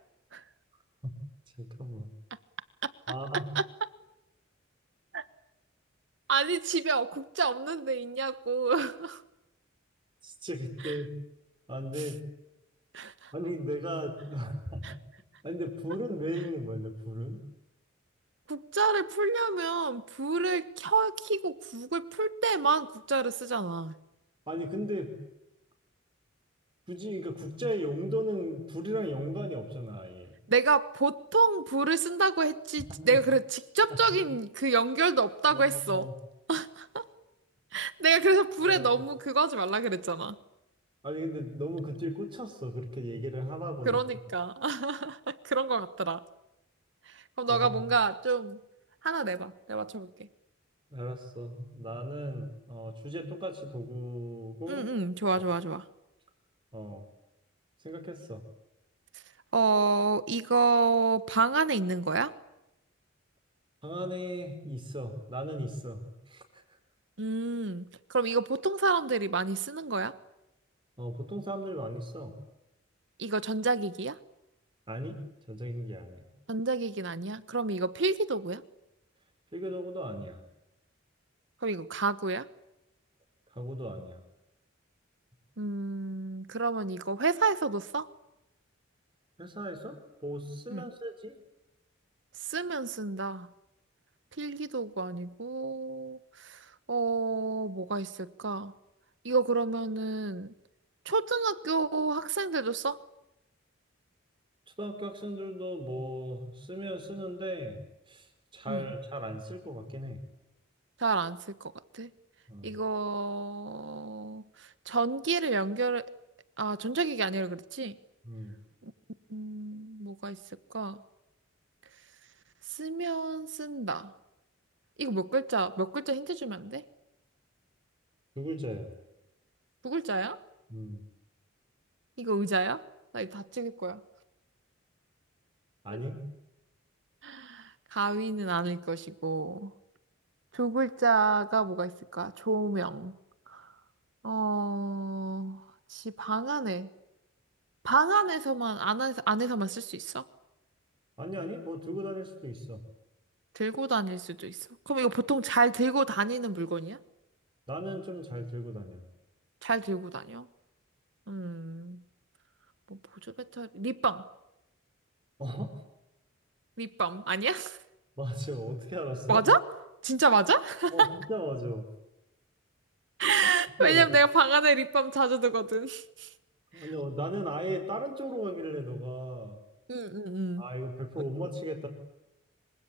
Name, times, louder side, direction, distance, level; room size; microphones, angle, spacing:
voice 1, 1.6-2.1 3.1-3.5 10.2-11.1 11.7-12.2 13.3-15.0 15.4-17.4 24.5-25.1 26.9-30.4 32.8-33.2 35.5-36.1 38.7-38.9 41.0-44.0 47.5-47.8 50.9-54.9 55.2-55.4 56.7-57.0 57.8-58.4 63.8-66.6 71.0-72.3 74.9-75.2 75.5-76.3 79.5-80.4 83.5-84.2 89.4-91.4 104.8-107.8 108.1-108.3 108.5-110.2 112.5-112.7 118.2-118.6 128.3-128.9 130.7-131.0 135.8-136.2 151.2-152.8 157.7-159.0 165.4-165.7 168.2-169.4 170.9-171.9 173.8-174.0 176.7-179.6 180.6-181.9, equal, 25° right, 4.8 m, -36 dB
voice 2, 6.3-9.2 10.8-10.9 12.9-13.1 18.5-23.9 30.5-36.1 36.5-37.0 37.7-40.4 43.9-46.2 47.4-48.6 49.0-50.3 54.7-55.8 59.5-62.3 67.2-67.8 68.1-70.1 73.2-74.2 76.5-78.6 81.6-82.4 85.6-88.1 90.7-90.8 92.5-93.5 94.4-96.2 96.9-98.7 99.2-100.5 101.0-103.0 108.7-108.8 111.0-111.4 111.9-112.1 112.6-114.4 114.9-116.1 116.6-118.0 119.3-120.4 120.7-121.0 122.8-124.1 125.0-126.8 129.8-130.4 132.2-132.8 133.1-134.0 135.9-136.0 137.2-137.6 137.9-139.7 140.5-143.1 143.5-143.6 144.2-145.6 145.9-146.9 147.8-150.2 153.5-154.6 154.9-157.0 159.6-160.5 161.3-162.0 162.9-163.0 163.6-164.3 166.8-167.8 169.3-169.6 170.0-171.1 173.2-176.3 176.8-176.9 179.9-180.6, right 4 dB, 65° right, 1.4 m, -28 dB
26.5 x 25.5 x 8.8 m
head